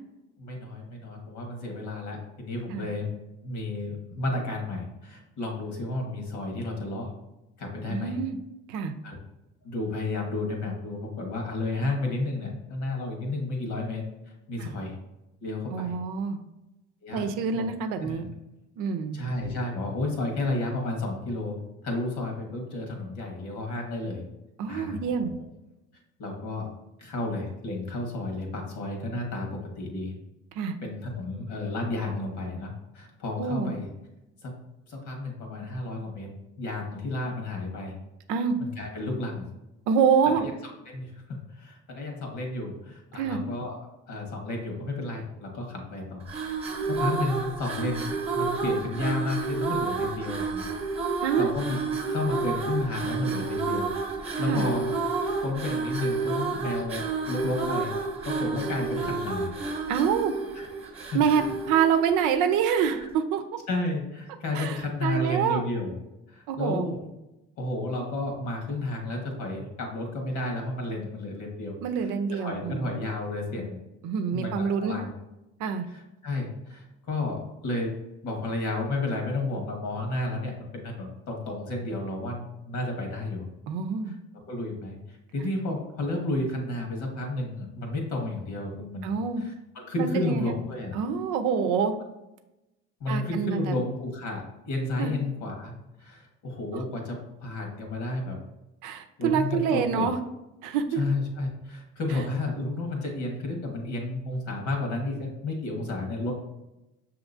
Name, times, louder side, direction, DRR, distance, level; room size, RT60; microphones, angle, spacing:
voice 1, 0.4-3.1 3.4-7.1 7.6-8.2 9.0-9.1 9.6-14.1 14.5-15.0 15.4-15.9 17.0-17.6 18.0-18.2 19.1-21.6 21.8-24.2 24.7-25.5 26.2-26.7 27.0-30.1 30.8-33.9 34.4-34.5 34.9-37.9 38.6-39.5 40.3-40.5 40.8-43.8 44.1-46.3 46.5-50.6 51.4-51.8 52.1-53.9 54.4-54.9 55.4-58.0 58.2-59.5 60.5-61.2 62.9-63.0 63.7-65.9 66.3-67.0 67.6-73.8 74.3-75.1 75.9-77.9 78.2-83.4 84.1-84.2 84.5-91.0 93.0-95.7 96.0-98.4 99.2-100.1 100.9-106.3, left 2 dB, 65° left, 2 dB, 1.3 m, -32 dB
voice 2, 7.9-8.4 8.7-8.9 14.6-14.7 15.7-16.4 17.1-18.2 18.8-19.2 24.6-25.3 30.6-30.8 33.4-33.7 38.3-38.6 39.9-40.4 43.1-43.4 51.2-51.5 54.5-54.6 59.9-60.3 61.1-63.4 64.5-65.6 66.5-66.9 71.8-72.9 74.0-74.9 75.6-75.9 83.7-84.2 89.0-89.4 90.0-90.5 90.9-91.9 93.1-93.7 95.0-95.1 96.7-96.8 98.8-100.2 100.6-101.0, right 7 dB, 75° right, 7 dB, 0.6 m, -26 dB
sound 1, 46.2-62.7, right 4 dB, 20° right, 1.0 m, -30 dB
6.1 x 2.9 x 2.5 m, 0.95 s
supercardioid pair, 75°, 31 cm